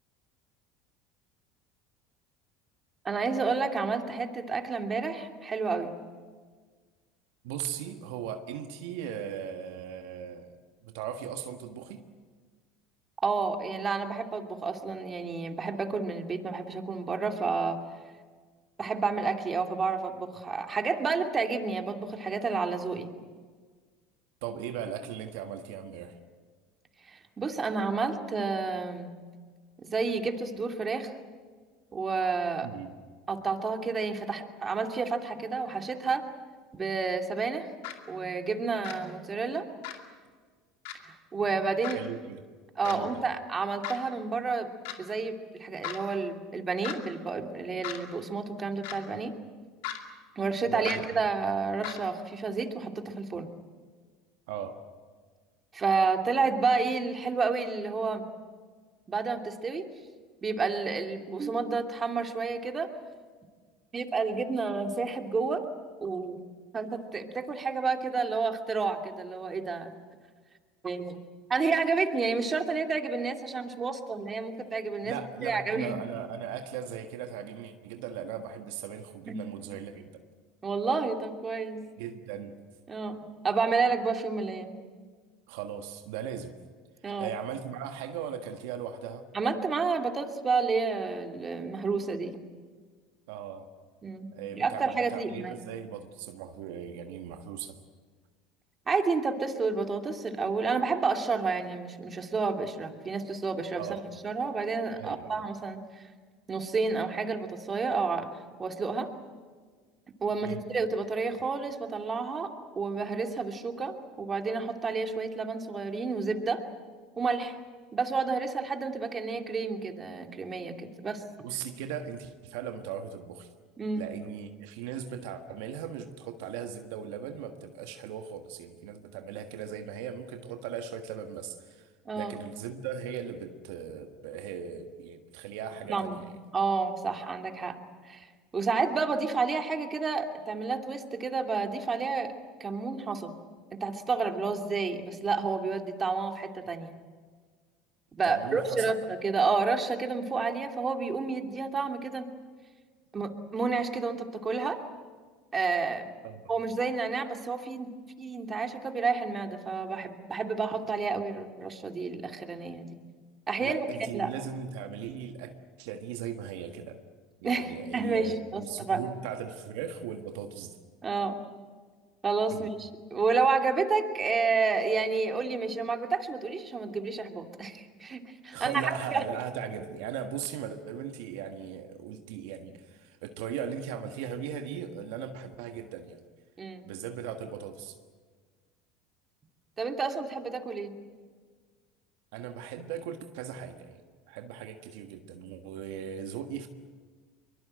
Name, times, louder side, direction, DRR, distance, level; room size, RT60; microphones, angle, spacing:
voice 1, 3.0-5.9 13.2-17.8 18.8-23.1 27.1-29.1 29.8-31.1 31.9-32.7 33.3-36.3 36.7-37.7 38.1-39.6 41.0-42.0 42.8-44.7 45.0-49.4 50.4-53.5 55.7-58.3 59.1-59.9 60.4-62.9 63.9-65.6 66.0-66.4 66.7-69.9 70.8-71.2 71.5-76.0 79.3-79.4 80.6-81.8 82.9-84.7 87.0-87.3 89.3-92.4 94.0-95.6 98.9-106.0 106.5-108.3 108.6-109.1 110.2-116.6 117.2-117.6 117.9-121.2 123.8-124.1 132.1-132.3 135.9-136.2 136.5-137.8 138.1-138.3 138.5-142.3 142.6-143.3 143.8-146.9 148.2-152.3 153.1-154.8 155.5-156.1 156.5-157.9 158.2-163.0 163.5-163.8 164.1-164.3 167.4-169.0 171.0-171.4 172.2-179.2 186.6-186.9 189.8-190.9, right 4 dB, 30° right, 4 dB, 2.7 m, -30 dB
voice 2, 7.4-10.5 10.8-12.0 24.4-26.2 32.6-32.9 41.9-42.4 42.8-43.2 50.6-51.2 54.5-54.7 75.0-80.2 82.0-82.5 85.5-86.5 87.2-89.3 93.3-93.7 94.3-97.8 103.8-104.0 105.0-105.3 110.4-110.6 121.4-123.5 123.9-131.9 132.1-136.3 148.2-148.8 156.2-156.5 163.6-165.5 165.8-167.0 167.4-170.8 172.5-172.7 178.5-186.2 186.8-188.0 192.3-194.0 194.3-196.7, right 8 dB, 75° right, 6 dB, 1.6 m, -38 dB
clock ticking - atmo, 37.8-37.9 38.8-38.9 39.8-40.0 40.8-40.9 41.8-41.9 42.8-42.9 43.8-44.0 44.8-44.9 45.8-46.0 46.8-46.9 47.8-48.0 48.8-49.0 49.8-50.0 50.8-51.0 51.8-52.0, left 12 dB, 75° left, 2.4 m, -36 dB
23.5 x 22.5 x 7.8 m, 1.5 s
hypercardioid pair, 90°, 0 cm